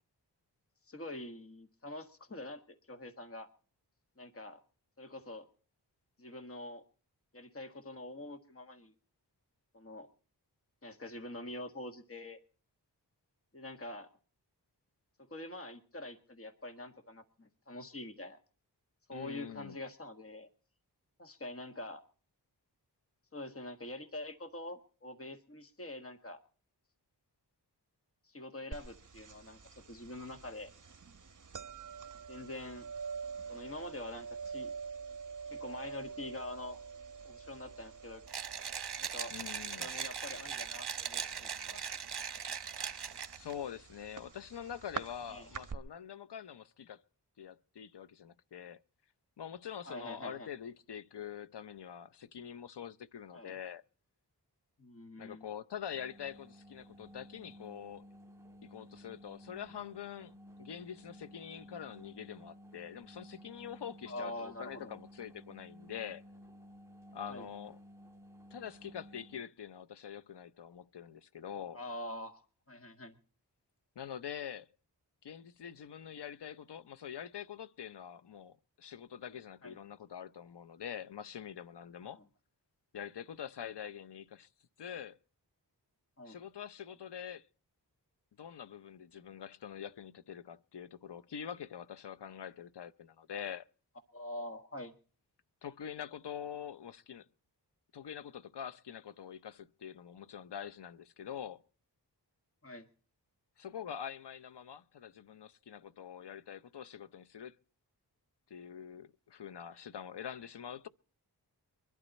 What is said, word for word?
すごい楽しそうだなって、恭平さんが。なんか、それこそ自分のやりたいことの赴くままに、その、何ですか、自分の身を投じて、で、なんか、そこでまあ行ったら行ったでやっぱりなんとかなって楽しいみたいな、そういう感じがしたので、確かになんか、そうですね、なんかやりたいことをベースにして、なんか、仕事を選ぶっていうのはなんかちょっと自分の中で、全然、その今まではなんかち、結構マイノリティ側のオプションだったんですけど、なんか、それもやっぱりあるんだなって思ってます。そうですね。私の中では、まあその何でもかんでも好き勝手やっていいってわけじゃなくて、まあもちろんその、ある程度生きていくためには責任も生じてくるので、なんかこう、ただやりたいこと好きなことだけにこう、行こうとすると、それは半分、現実の責任からの逃げでもあって、でもその責任を放棄しちゃうとお金とかもついてこないんで、あの、はい、ただ好き勝手生きるっていうのは私は良くないとは思ってるんですけど、あはいはいはい、なので、現実で自分のやりたいこと、まあそうやりたいことっていうのはもう仕事だけじゃなくいろんなことあると思うので、まあ趣味でも何でも、やりたいことは最大限に活かしつつ、仕事は仕事で、どんな部分で自分が人の役に立てるかっていうところを切り分けて私は考えてるタイプなので、あはい、得意なことを好きな、得意なこととか好きなことを活かすっていうのももちろん大事なんですけど、はい、そこが曖昧なまま、ただ自分の好きなことをやりたいことを仕事にするっていう風な手段を選んでしまうと、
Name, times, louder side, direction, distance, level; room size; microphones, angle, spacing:
voice 1, 0.9-2.6 2.9-3.5 4.2-4.6 5.0-5.5 6.2-6.8 7.3-8.9 9.7-10.1 10.8-12.4 13.5-14.1 15.3-18.4 19.1-20.5 21.2-22.0 23.3-26.4 28.2-30.7 32.3-32.9 33.5-34.7 35.4-36.8 37.2-38.2 38.7-39.3 39.8-42.0 45.3-45.5 49.8-50.5 53.3-53.5 54.8-55.5 64.1-64.9 67.3-67.5 71.7-72.4 72.7-73.2 79.6-79.8 82.1-82.2 83.6-83.7 86.2-86.4 94.1-94.9 102.6-102.9, left 1 dB, 35° left, 1.7 m, -45 dB
voice 2, 19.1-19.8 39.3-39.9 43.3-47.0 47.4-48.8 49.4-53.8 55.2-58.0 58.6-60.3 60.6-66.2 67.1-67.8 68.5-71.8 74.0-74.7 75.2-82.2 82.9-84.5 84.8-85.2 86.3-87.5 88.4-93.6 95.6-97.3 97.9-101.6 103.6-107.6 108.5-110.9, left 8 dB, 75° left, 0.7 m, -45 dB
sound 1, 28.7-45.7, right 5 dB, 45° right, 1.2 m, -47 dB
Mechanisms, 38.3-43.5, right 7 dB, 70° right, 0.9 m, -39 dB
sound 2, 55.9-69.5, equal, 5° right, 1.8 m, -55 dB
23.0 x 12.0 x 4.2 m
wide cardioid pair, 100°, 41 cm